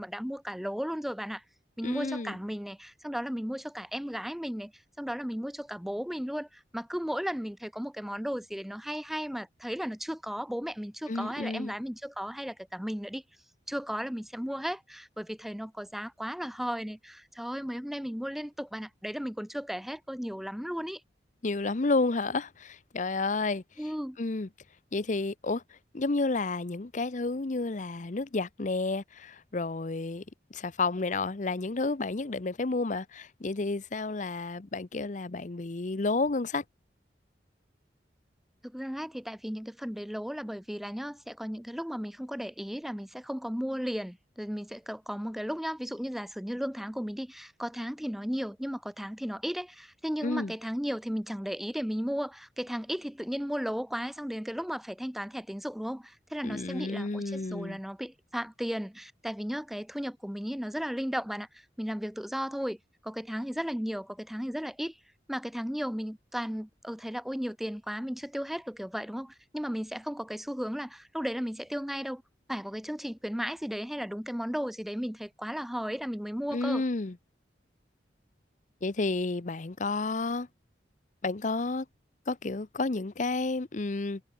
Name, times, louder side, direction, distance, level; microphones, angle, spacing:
voice 1, 0.0-1.4 1.8-4.7 5.0-13.2 13.7-21.0 23.8-24.2 38.6-62.8 63.0-65.0 65.3-72.2 72.5-76.8, equal, ahead, 0.4 m, -35 dB
voice 2, 1.8-2.4 11.1-11.7 21.4-23.6 24.2-24.5 24.9-25.6 25.9-30.2 30.5-36.6 50.2-50.5 56.4-57.8 76.5-77.2 78.8-80.5 81.2-81.9 82.3-84.2, left 3 dB, 45° left, 0.7 m, -31 dB
head